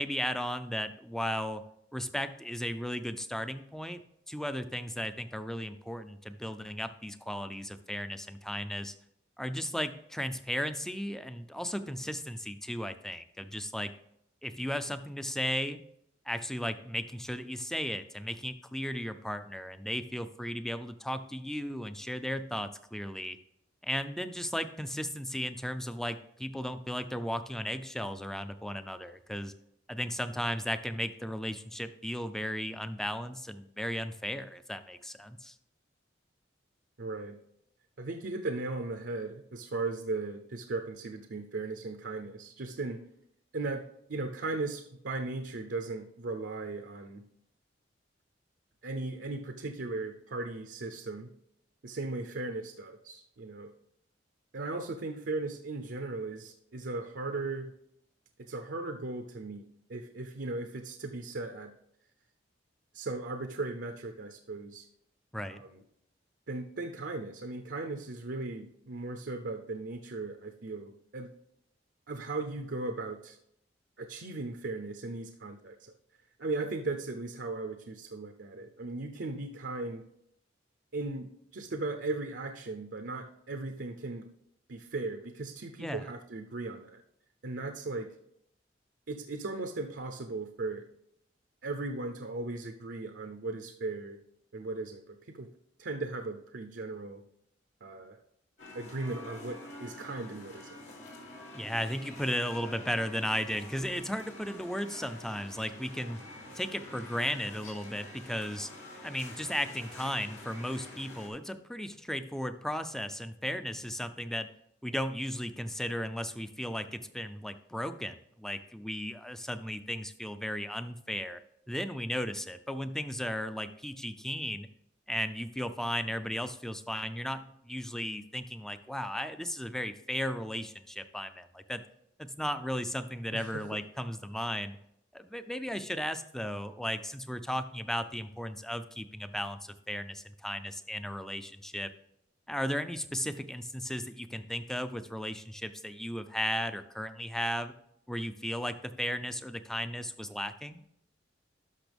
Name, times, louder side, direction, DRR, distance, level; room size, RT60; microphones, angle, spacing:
voice 1, 0.0-1.6 1.9-4.0 4.3-8.9 9.4-13.9 14.4-15.8 16.3-23.4 23.8-29.5 29.9-35.6 65.3-65.6 85.8-86.0 101.5-106.2 106.5-108.7 109.0-114.5 114.8-121.4 121.7-124.7 125.1-131.8 132.2-134.8 135.1-141.9 142.5-147.7 148.1-150.8, equal, 5° left, 11 dB, 0.4 m, -35 dB
voice 2, 37.0-37.4 38.0-43.1 43.5-47.2 48.8-51.3 51.8-53.7 54.5-57.7 58.4-61.7 62.9-64.9 65.5-65.8 66.5-71.3 72.1-73.4 74.0-75.9 76.4-80.1 80.9-84.3 84.7-87.0 87.4-88.1 89.1-90.8 91.6-94.2 94.5-95.5 95.8-97.2 97.8-98.2 98.7-100.8 133.3-133.7, right 3 dB, 70° right, 6 dB, 0.6 m, -37 dB
sound 1, 98.6-111.3, left 1 dB, 80° left, 2.8 m, -47 dB
12.0 x 5.8 x 3.5 m, 0.76 s
head